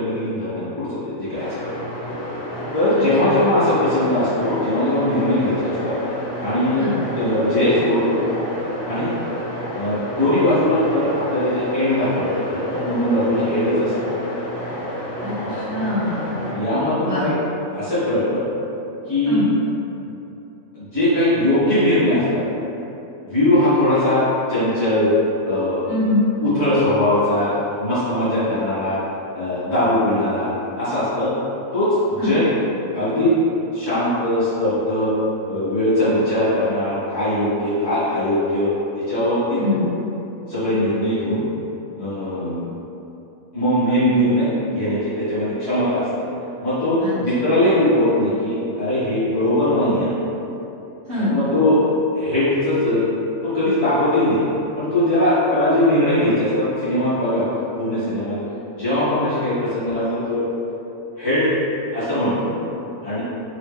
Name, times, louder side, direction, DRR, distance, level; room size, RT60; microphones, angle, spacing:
voice 1, 0.0-1.7 2.7-5.9 6.4-6.9 7.1-8.2 8.8-9.1 9.7-13.9 15.4-15.5 16.5-17.3 17.7-18.4 19.1-19.4 20.0-20.1 20.7-22.4 23.2-25.1 25.4-25.8 26.4-27.5 27.8-29.0 29.3-30.5 30.8-31.3 31.7-32.5 32.9-33.3 33.7-35.1 35.5-39.8 40.5-41.4 42.0-42.7 43.5-46.0 46.6-50.1 51.1-51.8 52.1-53.1 53.4-54.4 54.7-57.4 57.8-58.4 58.7-60.4 61.2-61.5 61.9-62.5 63.0-63.2, left 1 dB, 50° left, -14 dB, 1.7 m, -20 dB
sound 1, 1.3-16.5, equal, 80° left, 1.3 m, -30 dB
voice 2, 2.9-3.4 6.8-7.0 15.2-16.3 17.0-17.3 19.2-19.5 25.9-26.2 32.2-32.4 39.5-39.9 47.0-47.5 51.1-51.4, left 2 dB, 45° right, -12 dB, 1.3 m, -24 dB
3.2 x 3.1 x 3.2 m, 2.9 s
omnidirectional pair, 1.4 m